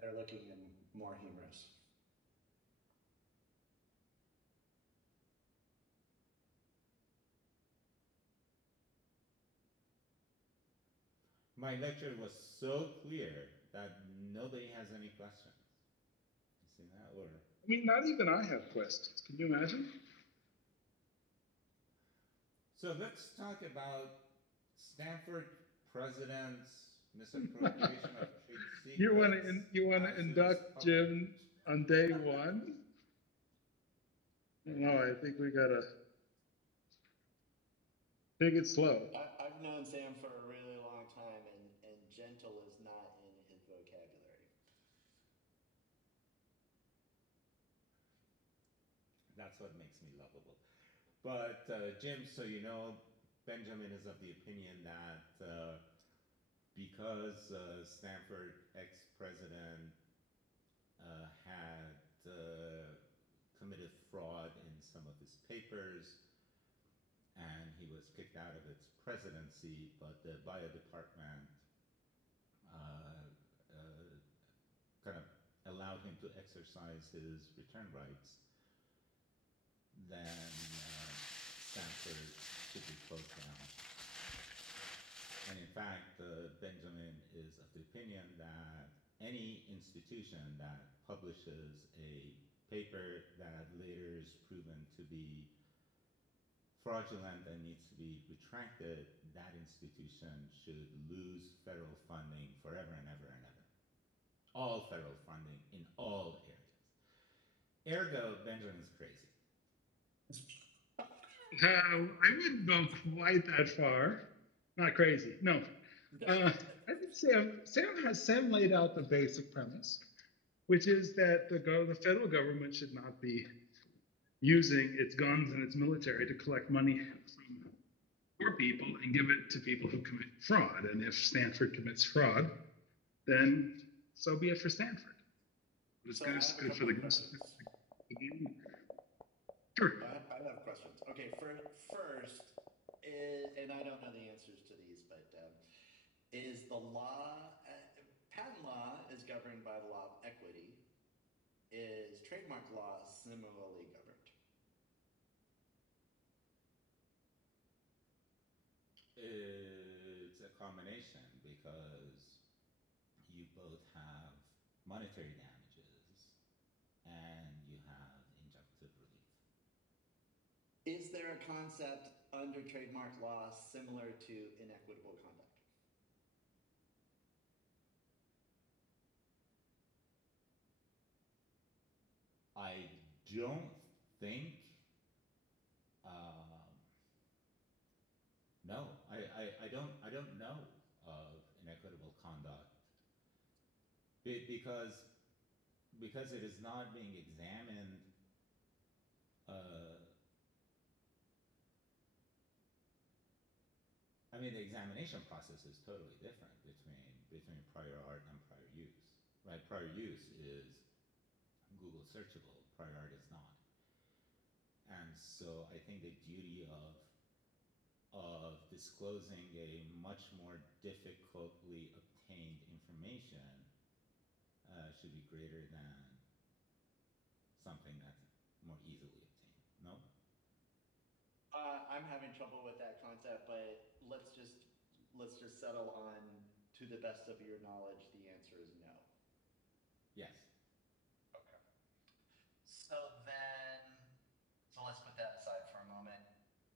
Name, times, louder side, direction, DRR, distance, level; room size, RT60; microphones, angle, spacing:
voice 1, 0.0-1.7 39.1-44.5 110.3-110.6 111.0-111.8 116.1-116.4 117.1-117.2 136.1-137.6 140.0-142.4 143.0-146.1 146.3-150.8 151.7-154.2 170.9-172.0 172.3-175.5 231.5-234.5 234.9-236.4 236.7-239.0 241.3-241.6 242.3-244.1 244.7-246.2, right 2 dB, 50° right, 3 dB, 2.3 m, -50 dB
voice 2, 11.6-15.5 16.6-17.4 22.0-22.1 22.7-24.1 24.8-25.5 25.9-29.6 29.9-30.9 31.4-32.3 49.3-53.0 53.5-56.2 56.7-59.9 61.0-63.0 63.5-66.1 67.3-71.5 72.6-73.3 73.7-74.2 75.0-75.3 75.6-78.8 79.9-81.2 81.6-82.3 82.6-83.7 85.4-88.9 89.2-92.4 92.7-95.7 96.8-103.6 104.5-106.6 107.0-107.6 107.8-109.3 159.2-162.4 163.2-164.5 164.9-166.3 167.0-169.2 182.5-183.9 184.2-184.8 186.0-187.0 188.6-192.6 194.2-195.0 195.9-198.1 199.4-200.1 204.3-209.2 209.4-210.8 211.7-213.5 214.1-214.2 214.8-217.1 218.1-223.7 224.6-226.2 227.6-228.1 228.6-230.0 240.2-240.5, equal, 20° right, -1 dB, 1.4 m, -52 dB
voice 3, 17.7-19.0 19.3-20.0 27.3-27.7 28.6-30.5 30.8-31.3 31.7-32.8 34.7-35.9 38.4-39.1 111.5-114.2 114.8-115.7 116.3-116.5 116.9-120.0 120.7-123.5 124.4-127.6 128.4-132.5 133.3-133.7 134.2-135.0 136.0-137.2 138.1-138.8 139.8-140.0, left 4 dB, 70° left, 13 dB, 0.9 m, -34 dB
sound 1, 80.2-85.5, left 1 dB, 5° left, 0.9 m, -52 dB
sound 2, 136.3-136.8 137.1-139.2 139.5-139.6 139.8-143.5 143.7-144.1, left 3 dB, 25° left, 0.5 m, -49 dB
23.5 x 9.7 x 5.4 m, 0.78 s
head